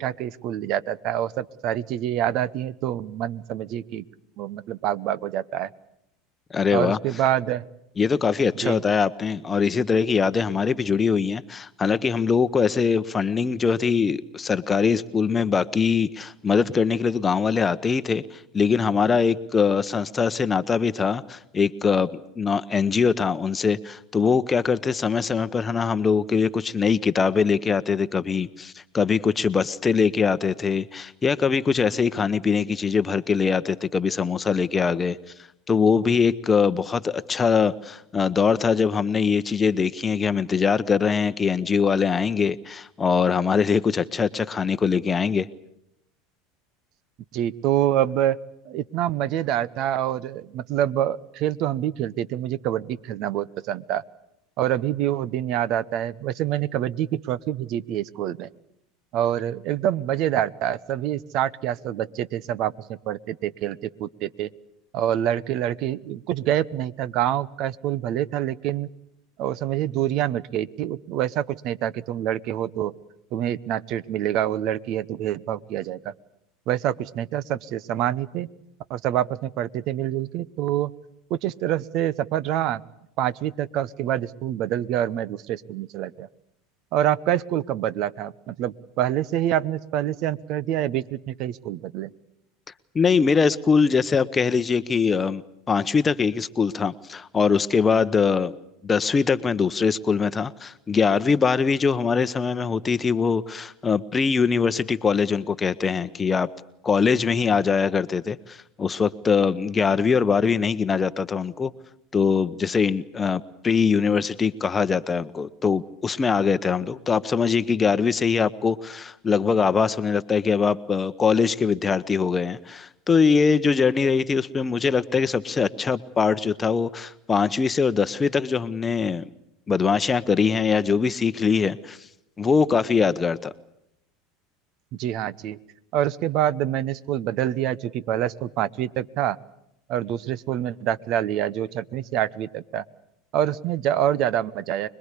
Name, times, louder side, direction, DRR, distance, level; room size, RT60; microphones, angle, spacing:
voice 1, 0.0-4.0 4.4-5.7 6.7-7.6 8.6-8.8 47.3-48.4 48.7-54.0 54.6-58.5 59.1-64.5 64.9-68.9 69.4-72.9 73.3-76.1 76.7-78.5 78.9-80.9 81.3-82.8 83.2-86.3 86.9-92.1 135.0-135.6 135.9-139.4 139.9-142.8 143.3-144.9, right 11 dB, 50° right, 19 dB, 0.9 m, -26 dB
voice 2, 6.5-7.0 8.0-22.1 22.4-35.2 35.7-45.5 92.9-95.4 95.7-98.5 98.8-106.5 106.8-111.7 112.1-129.3 129.7-132.0 132.4-133.5, left 5 dB, 25° left, 13 dB, 0.9 m, -22 dB
25.5 x 21.5 x 8.4 m, 0.80 s
hypercardioid pair, 80°, 0 cm